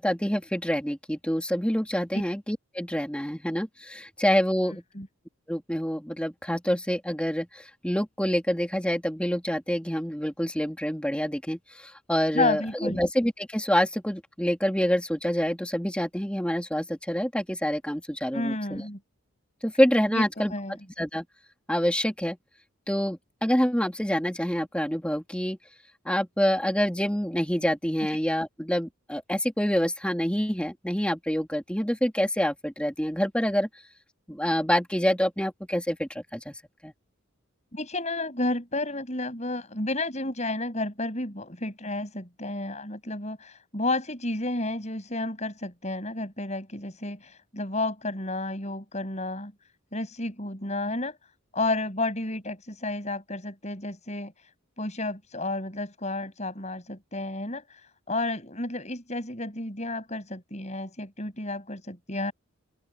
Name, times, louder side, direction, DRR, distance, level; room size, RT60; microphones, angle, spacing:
voice 1, 0.0-4.8 5.5-18.9 19.6-21.2 21.7-22.4 22.9-25.6 26.0-33.7 34.3-36.6 36.8-36.9, equal, 5° left, 3.1 m, -27 dB
voice 2, 12.3-13.0 18.3-19.0 20.1-20.3 20.5-20.7 37.7-49.5 49.9-51.2 51.5-54.5 54.8-62.3, left 2 dB, 30° left, 7.4 m, -31 dB
open air
head